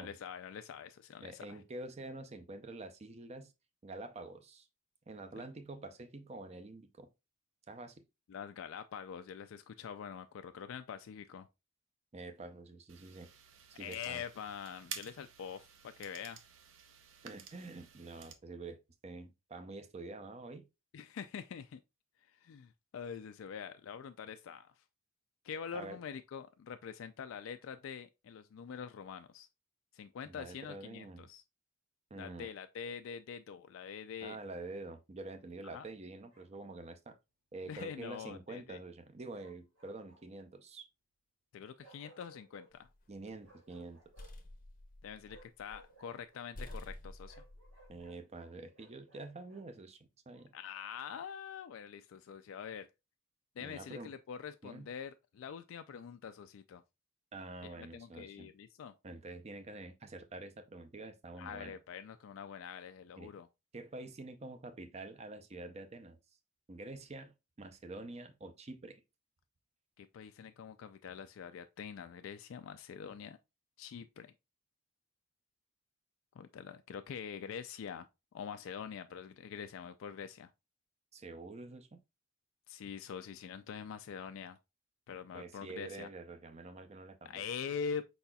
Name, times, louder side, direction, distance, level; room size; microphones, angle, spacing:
voice 1, 0.0-1.6 5.4-5.5 8.3-11.5 13.8-16.4 20.9-21.8 22.3-24.7 25.4-29.5 29.9-31.4 32.2-34.4 35.6-35.8 37.7-38.8 41.5-42.9 45.0-47.4 50.5-52.9 53.6-56.8 57.6-58.9 61.4-63.5 70.0-73.4 73.8-74.3 76.3-78.1 78.3-80.5 82.7-84.6 85.1-86.1 87.2-88.1, left 7 dB, 85° left, 0.3 m, -45 dB
voice 2, 1.2-3.5 3.8-4.7 5.1-7.1 7.7-8.0 12.1-13.3 13.8-14.2 17.2-18.8 19.0-20.7 25.7-26.0 30.2-31.3 32.1-32.5 34.2-37.1 37.5-40.9 43.1-44.0 47.9-50.0 50.3-50.5 53.6-54.1 54.6-54.9 57.3-58.5 59.0-61.8 63.2-63.3 63.7-66.2 66.7-69.0 81.1-82.0 85.3-87.4, right 2 dB, 35° right, 0.5 m, -47 dB
sound 1, 12.9-18.3, right 8 dB, 75° right, 0.6 m, -51 dB
Bark, 36.3-36.9 39.4-40.5 41.8-42.7 43.4-44.5 45.3-47.0 47.2-49.7 50.3-51.3, right 1 dB, 90° right, 2.0 m, -62 dB
sound 2, 42.8-43.3 43.8-45.9 46.2-46.3 46.5-48.1, left 1 dB, 45° left, 0.6 m, -50 dB
4.8 x 4.1 x 2.2 m
head